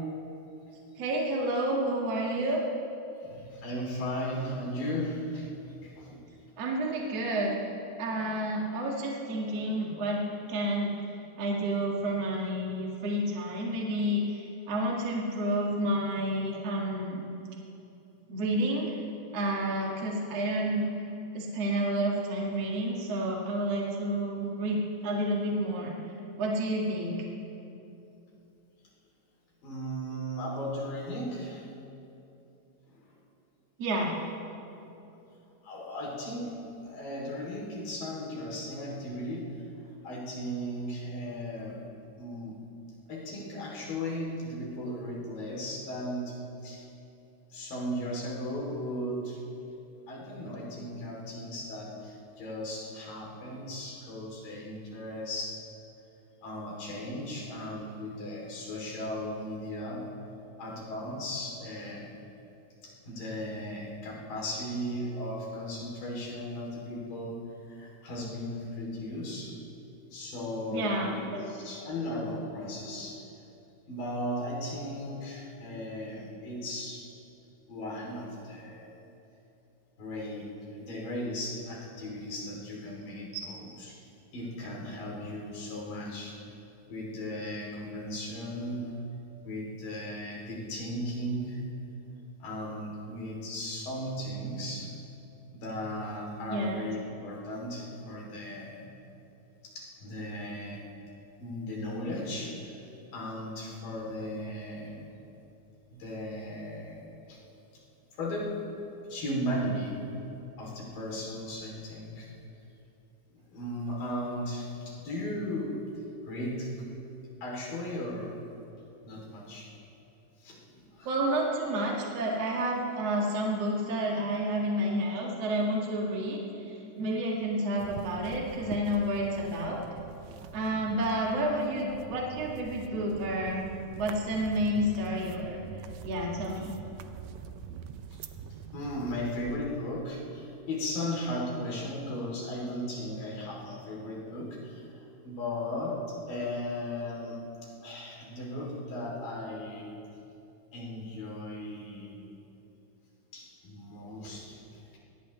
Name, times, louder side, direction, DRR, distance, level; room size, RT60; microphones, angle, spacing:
voice 1, 1.0-2.6 6.6-7.5 8.0-10.2 10.5-10.9 11.4-17.2 18.3-19.0 19.3-21.1 21.3-27.2 33.8-34.1 70.7-71.4 83.3-83.4 96.5-96.8 121.0-129.8 130.5-133.7 134.0-135.6 136.0-136.7, right 1 dB, 50° right, -2 dB, 2.8 m, -30 dB
voice 2, 3.2-6.2 29.6-31.7 32.9-33.1 35.6-39.6 40.0-41.8 42.2-42.6 43.1-46.8 47.5-49.4 50.1-55.6 56.4-60.1 60.6-62.1 62.8-67.4 67.7-69.5 70.1-73.2 73.9-77.1 77.7-79.0 80.0-84.0 84.3-86.4 86.9-88.9 89.4-91.6 92.4-94.9 95.5-98.9 99.6-100.8 101.4-102.7 103.1-105.1 105.9-107.4 107.7-107.8 108.1-108.6 109.1-110.0 110.6-112.3 113.3-115.8 116.3-116.7 117.4-118.3 119.0-119.7 120.4-121.1 138.1-138.2 138.7-147.4 147.6-149.9 150.7-152.4 153.3-155.0, left 1 dB, 80° left, -3 dB, 4.9 m, -36 dB
sound 1, 127.8-139.6, right 8 dB, 80° right, 1.6 m, -44 dB
24.0 x 18.5 x 3.2 m, 2.9 s
omnidirectional pair, 3.9 m